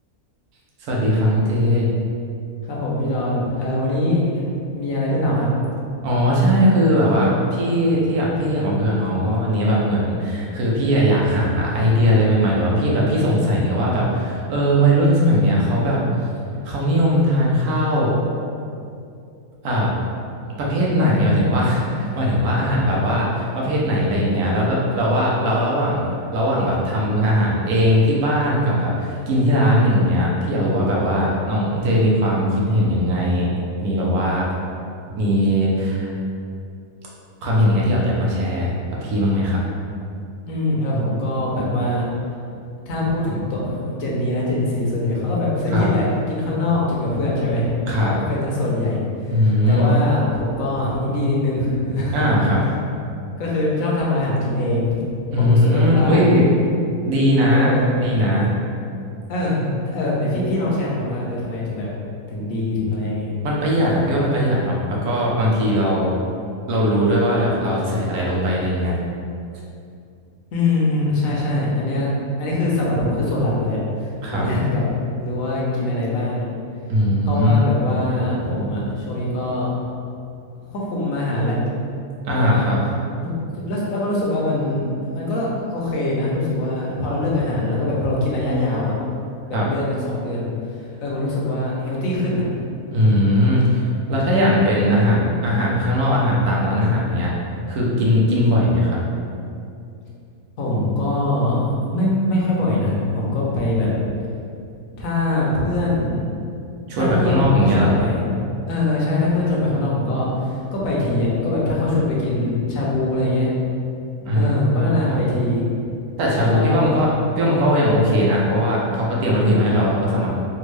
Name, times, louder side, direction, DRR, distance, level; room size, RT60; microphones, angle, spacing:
voice 1, 0.9-1.9 6.0-16.0 16.6-18.2 19.6-19.9 20.6-26.1 26.3-33.5 33.8-34.4 35.2-36.1 37.4-38.7 39.0-39.6 45.7-45.9 47.9-48.2 49.3-49.9 52.1-52.6 55.3-56.5 57.0-57.7 58.0-58.5 63.4-66.1 66.7-68.9 74.2-74.4 76.9-77.6 82.2-82.8 89.5-89.7 92.9-97.3 97.7-99.0 106.9-108.0 114.2-115.2 116.2-117.1 117.4-120.3, equal, 85° right, -4 dB, 1.2 m, -19 dB
voice 2, 2.6-4.5 4.7-5.5 40.4-42.1 42.9-47.7 48.1-52.3 53.4-55.0 55.4-56.3 57.5-58.0 59.3-61.9 62.3-63.3 70.5-72.1 72.4-74.9 75.2-76.5 77.2-79.9 80.7-81.5 82.3-82.7 83.2-83.3 83.6-84.8 85.1-88.9 89.5-92.4 100.6-101.6 101.9-104.1 105.0-106.3 106.9-108.3 108.7-113.5 114.4-115.7 116.3-117.0, left 2 dB, 70° left, -4 dB, 1.1 m, -23 dB
3.4 x 2.2 x 3.1 m, 2.5 s
omnidirectional pair, 1.5 m